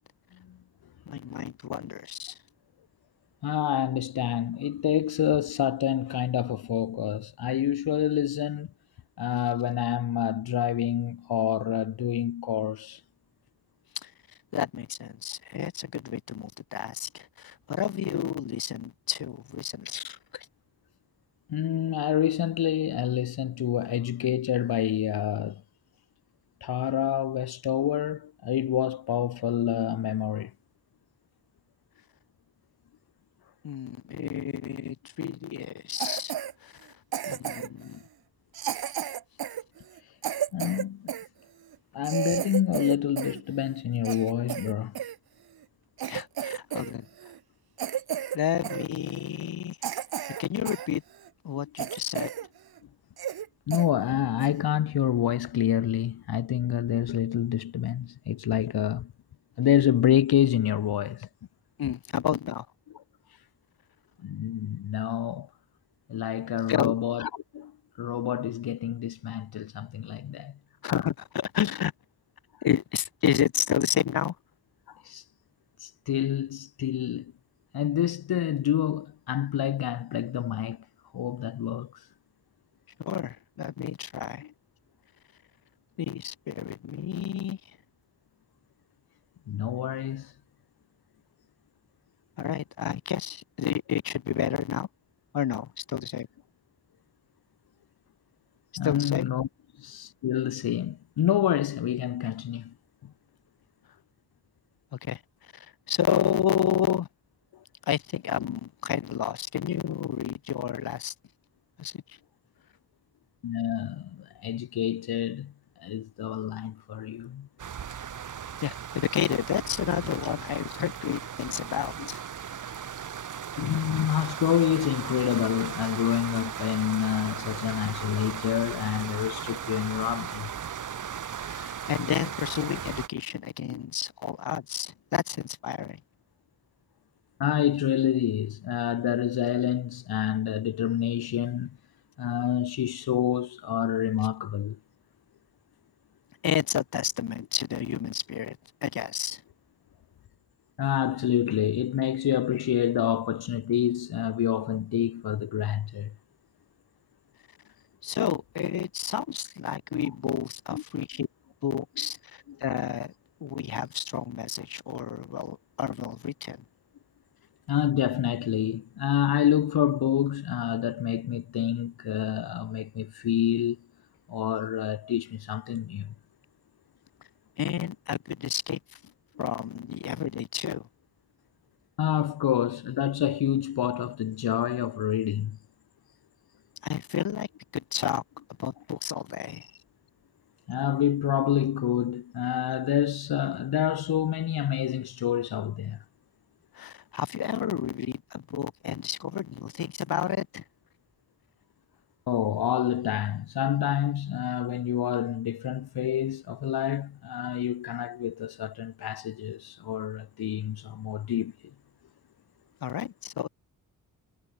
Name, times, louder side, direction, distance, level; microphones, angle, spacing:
voice 1, 1.1-2.3 14.0-14.1 14.5-20.5 33.6-36.3 36.6-36.9 37.2-38.0 46.1-47.1 48.3-49.8 50.4-51.0 51.4-52.3 61.8-62.7 66.7-67.0 70.8-71.9 72.6-74.4 83.0-84.4 86.0-87.6 92.4-94.9 95.3-96.3 98.8-99.3 104.9-107.1 107.9-111.1 111.8-112.2 118.6-122.2 131.4-136.0 146.4-148.6 148.8-149.4 158.0-161.3 161.6-163.1 163.4-166.6 177.6-179.0 179.4-180.8 186.8-187.5 187.7-188.2 188.6-189.7 196.7-200.6 212.8-213.5, left 10 dB, 70° left, 2.2 m, -30 dB
voice 2, 3.4-8.7 9.2-13.0 21.5-25.6 26.6-30.5 40.5-41.1 41.9-45.0 53.7-59.1 59.6-61.3 64.2-65.5 66.1-67.7 68.0-70.6 74.9-75.2 75.8-77.3 77.7-80.8 81.1-82.1 89.5-90.3 98.8-99.5 99.8-102.7 103.0-103.1 113.4-115.5 115.8-117.5 123.6-130.5 133.7-133.8 137.4-141.7 142.2-144.8 150.8-156.1 160.7-160.8 167.7-173.8 174.3-176.1 182.0-185.6 190.7-196.0 202.3-211.5, left 11 dB, 90° left, 1.9 m, -27 dB
Cough, 36.0-36.5 37.1-37.8 38.5-41.3 41.7-41.8 42.0-43.4 43.7-45.1 45.6-45.7 46.0-46.9 47.2-47.4 47.8-48.4 48.6-48.8 49.3-49.4 49.8-50.9 51.3-51.4 51.8-52.5 52.8-52.9 53.2-53.5 53.7-53.9 54.4-54.6, right 10 dB, 85° right, 6.8 m, -32 dB
sound 1, 117.6-133.1, right 8 dB, 55° right, 3.1 m, -37 dB
wide cardioid pair, 160°, 36 cm